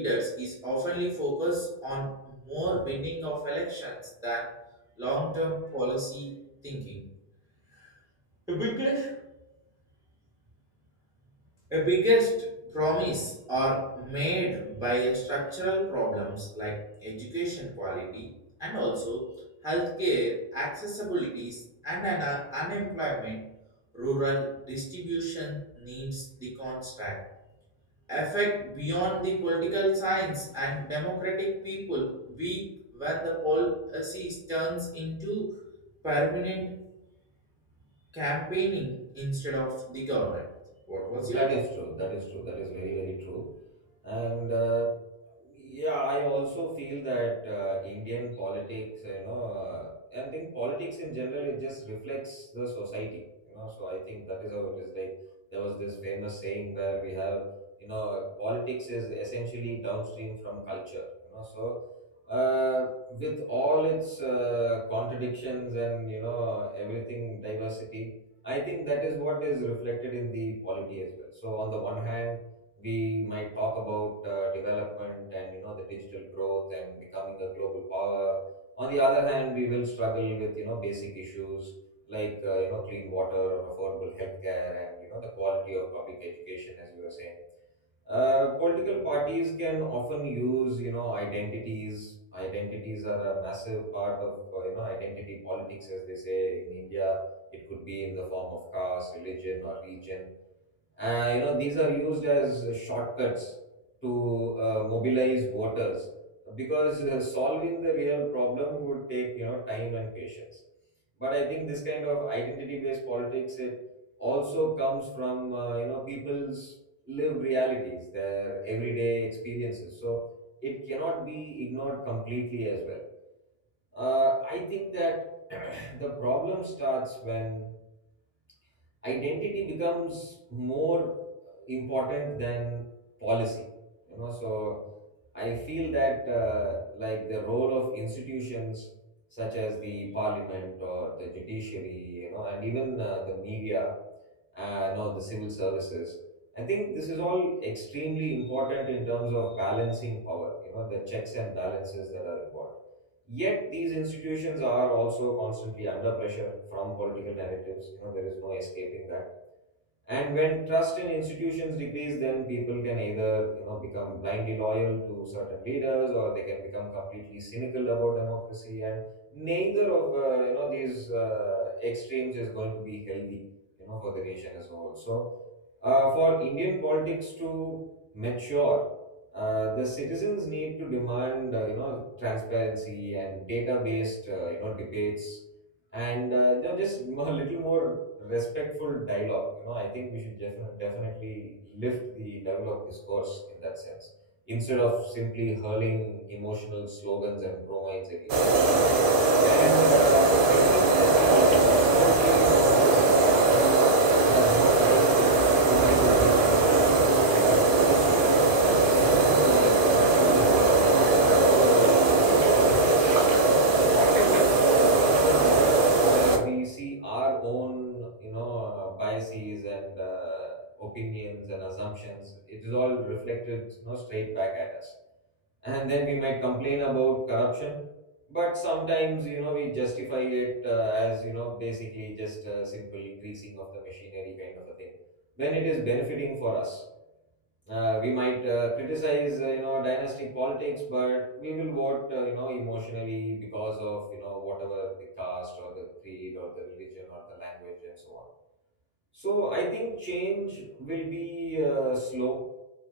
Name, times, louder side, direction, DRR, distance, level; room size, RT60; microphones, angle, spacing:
voice 1, 0.0-2.1 2.4-4.5 5.0-6.3 6.6-7.0 7.8-7.9 8.5-9.1 11.7-18.3 18.6-19.3 19.6-23.5 23.9-27.2 28.1-32.7 32.9-35.5 36.0-36.8 38.1-40.5 40.9-41.6, right 1 dB, 5° right, -7 dB, 0.4 m, -30 dB
voice 2, 41.1-43.5 44.0-45.0 45.4-55.1 55.5-57.4 57.8-61.7 62.3-68.1 68.4-72.4 72.8-78.4 78.8-81.7 82.1-87.3 88.1-97.2 97.5-100.3 101.0-103.5 104.0-106.1 106.4-110.6 111.2-113.7 114.2-116.7 117.1-120.2 120.6-123.0 123.9-127.7 129.0-131.2 131.4-132.9 133.2-133.6 134.1-134.8 135.3-138.9 139.3-143.9 144.5-146.1 146.5-152.7 153.3-159.2 160.1-169.0 169.3-173.4 173.8-175.2 175.8-177.8 178.1-178.8 179.3-185.4 185.9-194.1 194.5-198.6 199.4-203.1 204.2-205.3 205.7-210.7 211.2-213.2 213.9-224.9 225.6-227.8 228.3-234.9 235.4-236.8 237.7-248.2 249.1-252.4, right 2 dB, 10° left, -6 dB, 0.8 m, -31 dB
sound 1, 198.3-216.4, right 3 dB, 60° right, 0.6 m, -20 dB
2.7 x 2.1 x 2.2 m, 0.92 s
omnidirectional pair, 1.1 m